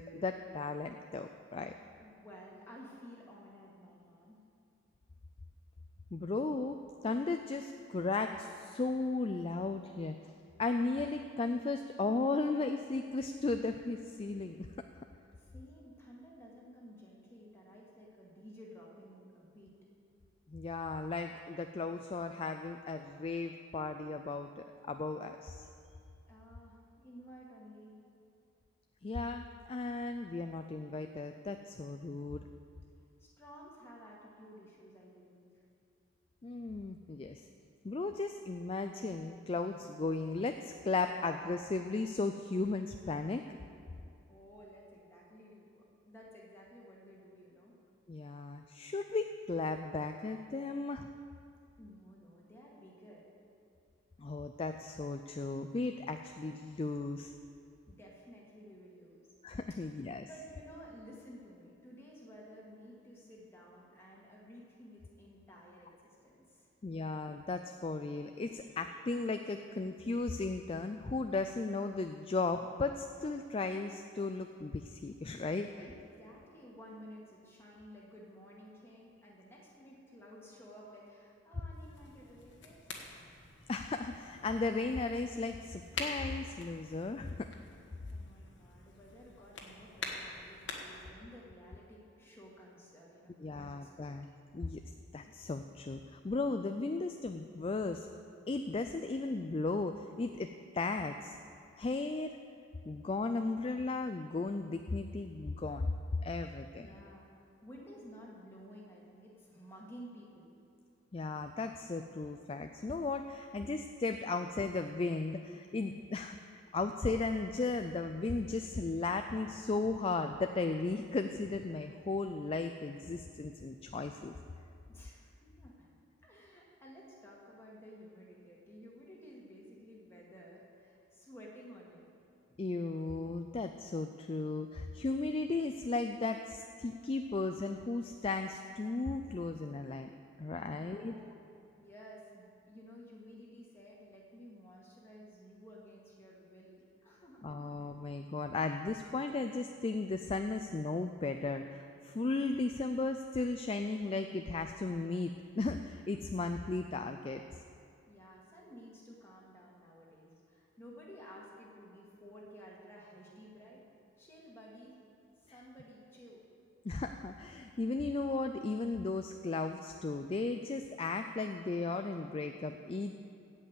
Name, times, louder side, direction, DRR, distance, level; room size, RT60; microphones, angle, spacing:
voice 1, 0.0-1.7 6.1-6.8 7.0-10.2 10.6-14.7 20.5-25.7 29.0-32.5 36.4-37.5 37.8-43.4 48.1-51.1 54.2-57.3 59.4-60.3 66.8-75.7 83.7-87.5 93.4-94.3 94.5-94.8 95.1-98.1 98.5-101.4 101.8-102.4 102.9-105.9 106.2-106.9 111.1-124.3 132.6-140.1 140.4-141.1 147.4-157.4 166.8-173.1, left 3 dB, 30° left, 7 dB, 0.3 m, -36 dB
voice 2, 1.9-4.4 15.4-19.7 26.3-27.9 33.2-35.5 44.3-47.8 51.8-53.3 57.9-59.3 60.3-66.7 75.7-82.8 88.1-94.2 106.7-110.5 124.9-125.9 126.2-132.1 140.5-141.3 141.8-147.9 158.1-163.8 164.2-165.0 165.5-166.4, equal, 10° left, -4 dB, 2.0 m, -54 dB
sound 1, 81.8-91.1, left 3 dB, 60° left, 1.5 m, -46 dB
16.5 x 5.5 x 8.0 m, 2.4 s
head